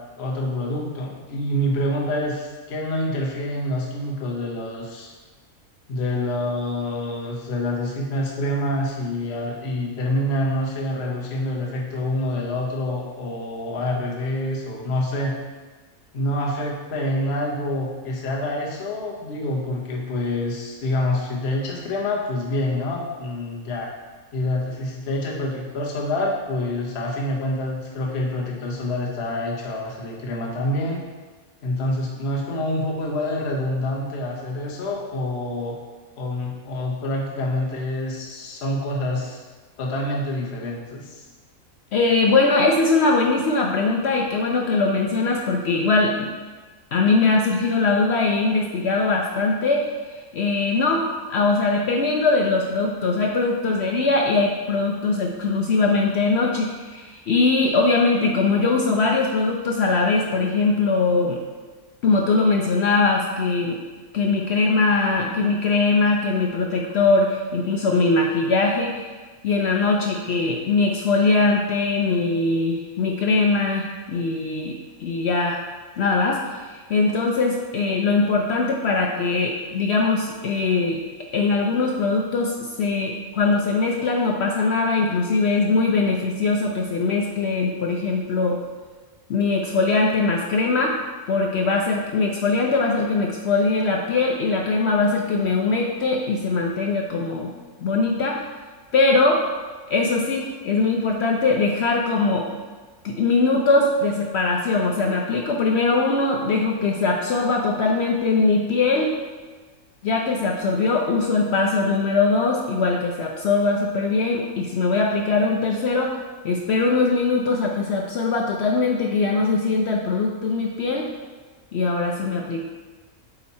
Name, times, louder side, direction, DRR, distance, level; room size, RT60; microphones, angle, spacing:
voice 1, 0.2-5.1 5.9-15.4 16.1-23.9 24.3-31.0 31.6-35.8 36.2-39.4 39.8-41.2, left 1 dB, 50° left, -2 dB, 1.0 m, -26 dB
voice 2, 41.9-46.3 46.9-49.9 50.3-61.4 62.0-63.8 64.1-69.1 69.4-74.8 75.0-75.6 76.0-81.0 81.3-82.5 82.8-88.6 89.3-90.9 91.3-97.5 97.8-98.5 98.9-99.4 99.9-102.5 103.0-109.1 110.0-116.1 116.4-121.1 121.7-122.7, left 3 dB, 70° left, 1 dB, 0.6 m, -21 dB
8.0 x 2.9 x 4.2 m, 1.3 s
omnidirectional pair, 1.6 m